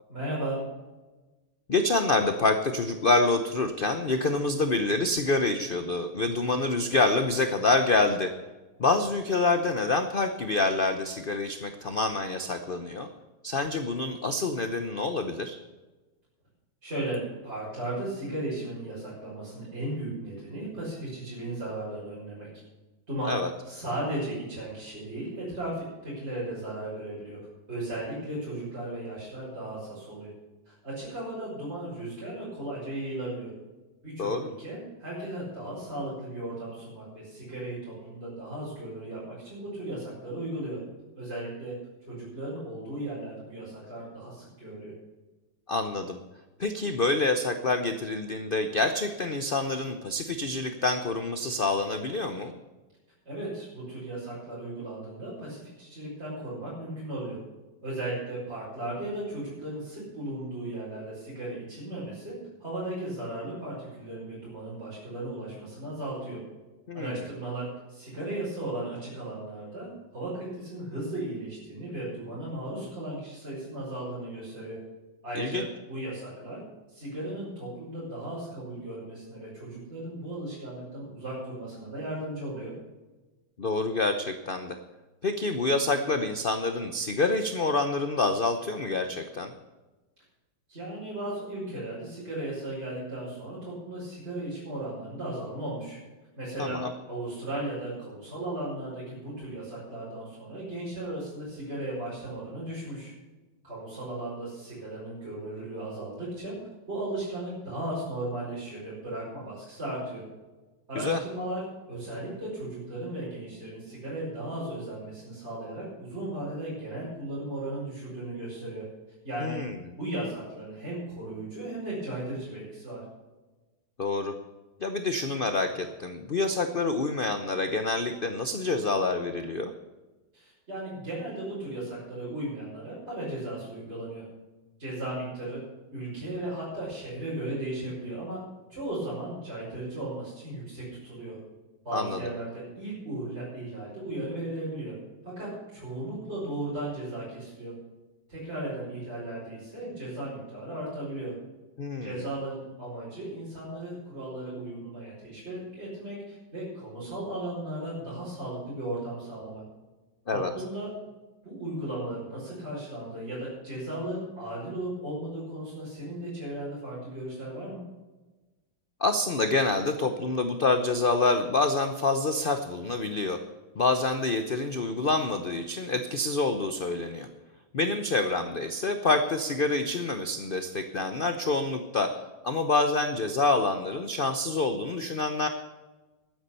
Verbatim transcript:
Merhaba. Geçenlerde parkta çocuklarla otururken yakınımızda birileri sigara içiyordu ve dumanı rüzgarla bize kadar geldi. Bazı ülkelerde neden park gibi yerlerde sigara içmek tamamen yasaklanıyor? Sence bunun asıl nedeni ne olabilir? Şöyle, parklarda sigara içmenin yasaklanmasının en büyük nedeni pasif içiciliğin zararlarını önlemek. Duman Evet, sadece içen kişiye değil, etraftakilere de zarar verebiliyor. Özellikle çocuklar ve yaşlılar daha hassas oluyor. Açık havada duman rüzgarla kolayca yayılabiliyor. Birçok doğru. ülke herkese daha sağlıklı bir ortam sunmak ve sigarayı toplumda daha az görünür yapmak için bu tür yasakları uyguluyor. Özellikle çocukların olduğu yerlerde bu yasaklar daha sık görülüyor. Anladım. Peki böyle yasaklar getirildiğinde gerçekten insanların pasif içicilikten korunması sağlanabiliyor mu? Evet, bu tür yasaklar uygulandığında pasif içicilikten korumak mümkün oluyor. Özellikle parklarda ya da çocukların sık bulunduğu yerlerde sigara içilmemesi, havadaki zararlı partiküllerin ve dumanın başkalarına ulaşmasını azaltıyor. Hmm, Araştırmalar, sigara yasağı olan açık alanlarda hava kalitesinin hızla iyileştiğini ve dumana maruz kalan kişi sayısının azaldığını gösteriyor. Ayrıca ilginç. bu yasaklar, sigaranın toplumda daha az kabul görmesine ve çocukların bu alışkanlıktan uzak durmasına da yardımcı oluyor. Doğru gerçekten de. Peki bu yasaklar insanların sigara içme oranlarını da azaltıyor mu gerçekten? Yani bazı ülkelerde sigara yasağı geldikten sonra toplumda sigara içme oranlarında azalma olmuş. Mesela Tamam. Avustralya'da kamusal alanlardaki bu tür yasaklardan sonra gençler arasında sigaraya başlama oranı düşmüş. Kamusal alanda sigaranın görünürlüğü azaldıkça bu alışkanlık daha az normalleşiyor ve bırakma baskısı artıyor. Güzel. Araştırmalar özellikle çocukların ve gençlerin sigaraya daha az özenmesini sağlayarak uzun vadede genel kullanım oranını düşürdüğünü gösteriyor. Yani Hmm, bu yasakların hem koruyucu hem de caydırıcı bir etkisi var. doğru. Ya bir de şunu merak ettim. Bu yasaklara uymayanlara genellikle nasıl cezalar veriliyor? Yani genelde bu tür yasaklara uymayanlara para cezası uygulanıyor. Ceza miktarı ülkeye ve hatta şehre göre değişebiliyor ama çoğu zaman caydırıcı olması için yüksek tutuluyor. Bazı Anladım. yerlerde ilk uhla- ihlalde uyarı verilebiliyor. Fakat çoğunlukla doğrudan ceza kesiliyor. Tekrar eden ihlallerde ise ceza miktarı artabiliyor. Hmm, Cezaların amacı insanları kurallara uyulmaya teşvik etmek ve kamusal alanlarda daha sağlıklı bir ortam sağlamak. evet. Toplumda bu uygulamaların nasıl karşılandığı ya da cezaların adil olup olmadığı konusunda senin de çevrende farklı görüşler var mı? Aslında genelde toplumda bu tarz cezalar bazen fazla sert bulunabiliyor. Bazen de yeterince uygulanmadığı için etkisiz olduğu söyleniyor. Benim çevremde ise parkta sigara içilmemesini destekleyenler çoğunlukta ama bazen ceza alanların şanssız olduğunu düşünenler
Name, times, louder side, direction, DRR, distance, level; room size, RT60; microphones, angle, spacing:
voice 1, 0.1-0.6 16.8-22.5 23.1-23.4 23.6-27.4 27.7-30.3 30.7-33.5 34.0-40.8 41.1-41.8 42.0-44.9 53.2-57.4 57.8-62.3 62.6-66.4 66.9-69.9 70.1-74.8 75.2-76.6 76.9-82.7 90.7-96.0 96.4-103.1 103.6-106.5 106.9-110.2 110.9-118.8 119.2-119.6 120.0-123.0 130.3-134.2 134.8-135.6 135.9-138.4 138.7-141.4 141.8-144.9 145.2-147.7 148.3-151.3 152.0-159.6 160.3-160.9 161.4-167.8, right 1 dB, 35° right, -8 dB, 6.3 m, -36 dB
voice 2, 1.7-8.3 8.8-13.1 13.4-15.6 23.3-23.5 34.2-34.5 45.7-46.2 46.6-52.5 66.9-67.2 75.3-75.6 83.6-84.8 85.2-89.5 96.6-96.9 110.9-111.2 119.4-119.8 124.0-124.3 124.8-129.7 141.9-142.3 151.8-152.2 160.3-160.5 169.0-173.4 173.7-177.3 177.7-182.1 182.4-185.5, left 3 dB, 45° left, 8 dB, 0.7 m, -27 dB
13.0 x 9.4 x 6.8 m, 1.2 s
omnidirectional pair, 2.1 m